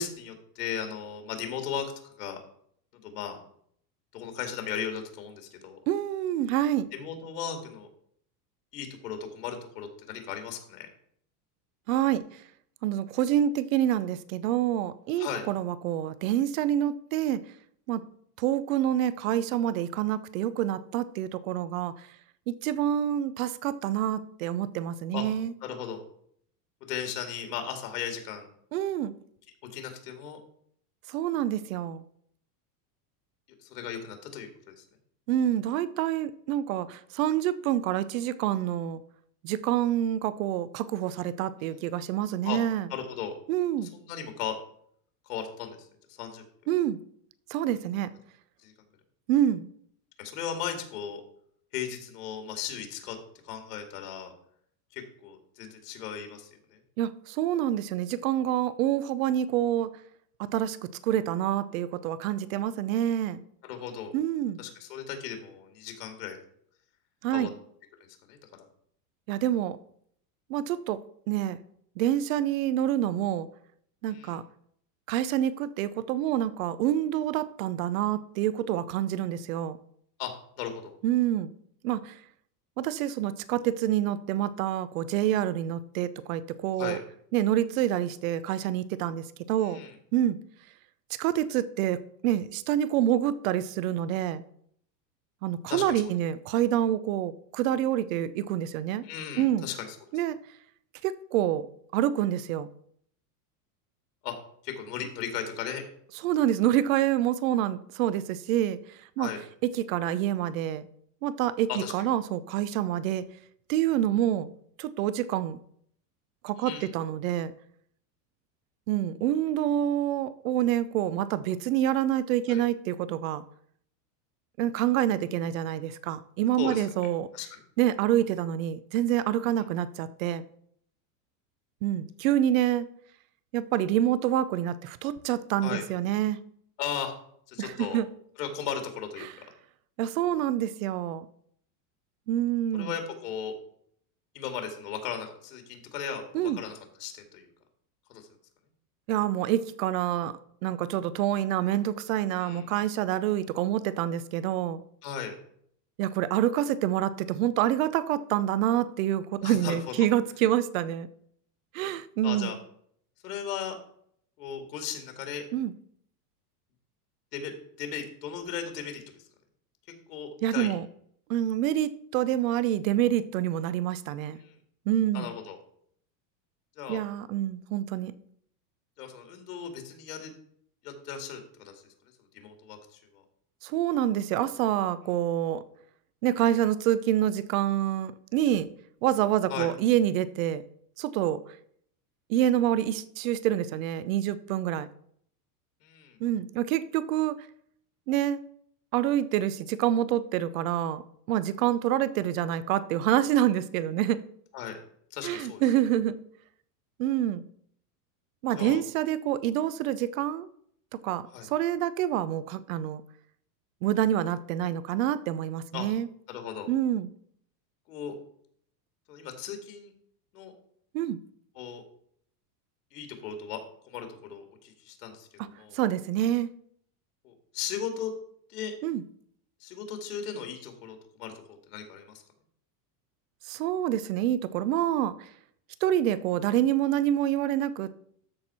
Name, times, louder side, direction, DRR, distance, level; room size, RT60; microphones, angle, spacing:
voice 1, 0.0-2.4 2.9-3.4 4.1-5.8 6.9-7.9 8.7-10.9 15.2-15.4 25.1-25.3 25.6-26.0 26.8-28.5 29.7-30.4 33.6-34.8 41.6-41.7 42.5-42.6 42.9-43.3 43.8-44.6 45.3-46.4 48.6-48.7 50.2-51.2 51.7-53.2 53.4-54.3 54.9-56.8 63.6-64.1 64.6-66.4 67.3-67.5 68.3-68.7 74.1-74.4 80.2-80.9 86.8-87.0 89.6-90.0 95.7-96.0 99.0-100.2 104.2-104.4 104.6-105.8 109.2-109.4 111.7-111.9 116.6-116.9 122.5-122.6 126.6-126.9 127.3-127.6 135.6-135.8 136.8-137.1 137.5-138.0 138.4-139.5 142.7-143.5 144.3-147.5 148.1-148.3 152.4-152.7 155.0-155.3 159.4-159.9 162.2-162.6 163.2-163.8 164.4-165.5 167.3-169.0 170.1-170.7 174.4-174.6 175.1-175.6 176.8-177.0 179.0-180.3 180.8-181.8 182.3-183.2 189.5-189.7 195.8-196.2 204.5-204.8 205.1-205.6 208.6-208.8 211.3-211.5 215.7-215.9 216.3-216.7 217.9-218.2 219.1-219.9 220.3-220.5 221.6-221.8 222.9-223.6 223.9-225.8 227.2-228.1 228.5-228.7 229.6-232.2, left 8 dB, 75° left, 5 dB, 2.3 m, -37 dB
voice 2, 5.9-6.9 11.9-12.2 12.8-17.4 17.9-18.0 18.4-21.9 22.5-25.5 28.7-29.1 31.1-32.0 35.3-39.0 39.4-42.9 43.5-43.9 46.7-47.0 47.5-48.1 49.3-49.7 57.0-59.9 60.4-63.4 64.1-64.6 67.2-67.5 69.3-69.8 70.5-71.0 71.3-71.6 72.0-73.5 74.0-74.4 75.1-79.8 81.0-81.5 81.8-82.1 82.8-87.0 87.3-89.8 90.1-90.4 91.1-94.4 95.4-99.0 99.4-99.7 100.1-100.4 101.0-101.7 101.9-102.7 106.2-109.3 109.6-110.9 111.2-113.3 113.7-114.5 114.8-115.6 116.4-117.5 118.9-123.4 124.6-127.3 127.8-130.4 131.8-132.9 133.5-136.4 137.6-138.1 139.2-139.3 140.0-141.3 142.3-142.9 146.3-146.6 149.1-150.3 150.6-154.8 156.0-161.1 161.7-162.6 165.5-165.7 170.4-170.9 171.3-174.4 174.9-175.3 176.9-178.1 183.6-185.6 186.2-188.7 189.0-190.6 191.0-191.4 192.3-194.9 196.2-197.4 198.1-198.4 198.9-201.0 201.3-204.2 205.2-206.2 207.0-207.4 208.4-210.5 210.9-213.0 213.8-216.1 216.7-217.1 220.9-221.2 225.7-226.5 228.8-229.0 233.5-235.1 235.8-238.0, right 12 dB, 60° right, 16 dB, 0.7 m, -27 dB
13.0 x 4.4 x 4.3 m, 0.64 s
supercardioid pair, 160°, 48 cm